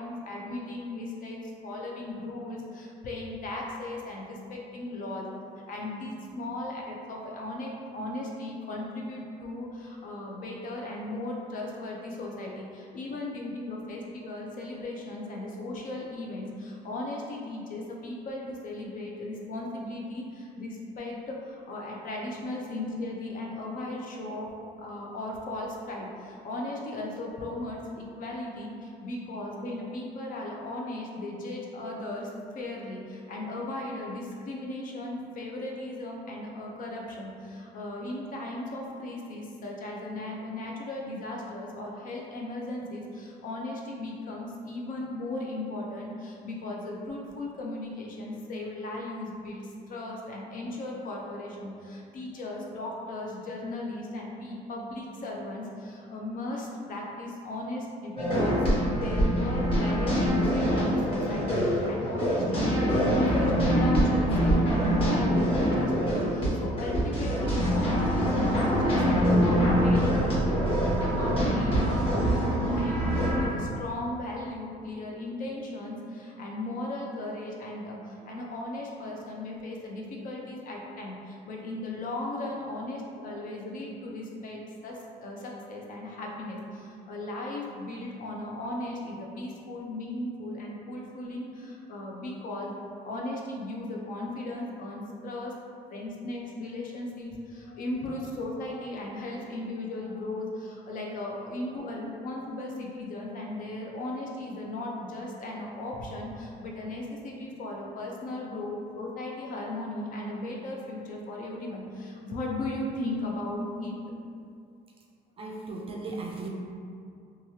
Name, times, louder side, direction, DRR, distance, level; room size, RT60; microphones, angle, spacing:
voice 1, 0.0-5.3 5.5-92.7 93.0-95.6 95.9-113.9, left 2 dB, 55° left, -2 dB, 0.5 m, -37 dB
sound 1, 58.2-73.3, equal, 35° left, 1.0 m, -25 dB
sound 2, 67.4-73.5, right 1 dB, 15° left, 0.8 m, -30 dB
voice 2, 115.4-116.5, right 3 dB, 35° right, -1 dB, 0.4 m, -36 dB
3.0 x 2.3 x 2.8 m, 2.4 s
cardioid pair, 110°, 17 cm